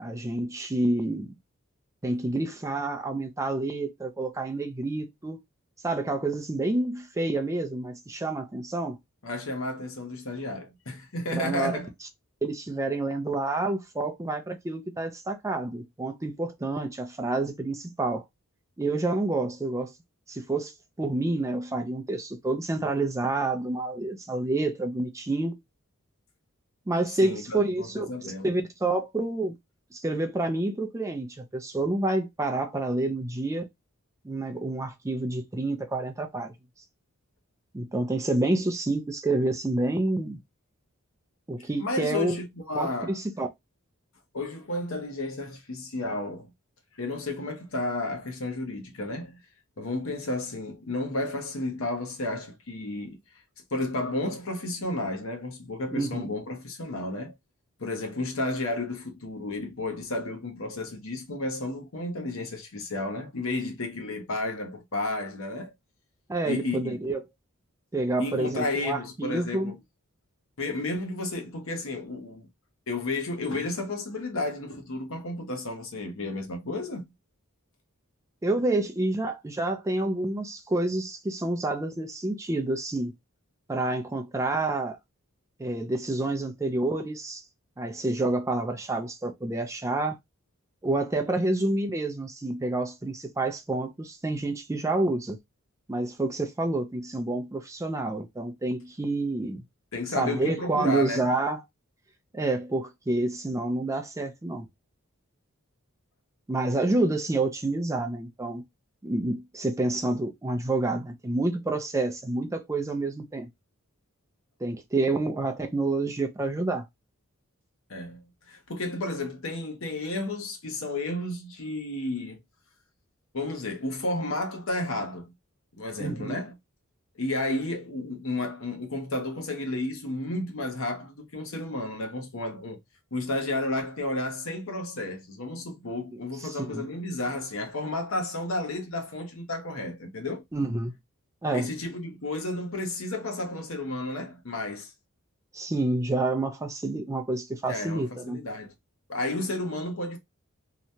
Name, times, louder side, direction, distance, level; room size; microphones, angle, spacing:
voice 1, 0.0-1.4 2.0-5.4 5.8-9.0 11.3-11.8 12.4-18.2 18.8-19.9 20.3-25.6 26.9-28.1 28.4-29.5 29.9-33.7 34.2-36.5 37.7-40.4 41.5-42.4 42.8-43.5 55.9-56.3 66.3-67.2 67.9-69.7 78.4-83.1 83.7-85.0 85.6-87.4 87.8-90.2 90.8-95.4 95.9-99.6 100.2-101.6 102.3-104.7 106.5-108.6 109.0-113.5 114.6-116.9 126.0-126.4 136.4-136.9 140.5-140.9 141.4-141.7 145.5-148.4, right 2 dB, 15° right, 0.4 m, -28 dB
voice 2, 9.2-11.9 27.2-28.5 41.8-43.2 44.3-46.5 47.0-49.4 49.8-53.2 53.7-57.3 57.8-65.7 66.4-67.0 68.2-69.8 70.6-72.5 72.9-77.1 99.9-101.3 117.9-118.2 118.5-122.4 123.3-125.3 125.8-126.5 127.2-132.8 133.1-140.4 141.5-144.9 147.7-148.7 149.1-150.2, left 2 dB, 65° left, 0.8 m, -32 dB
2.9 x 2.2 x 2.6 m
head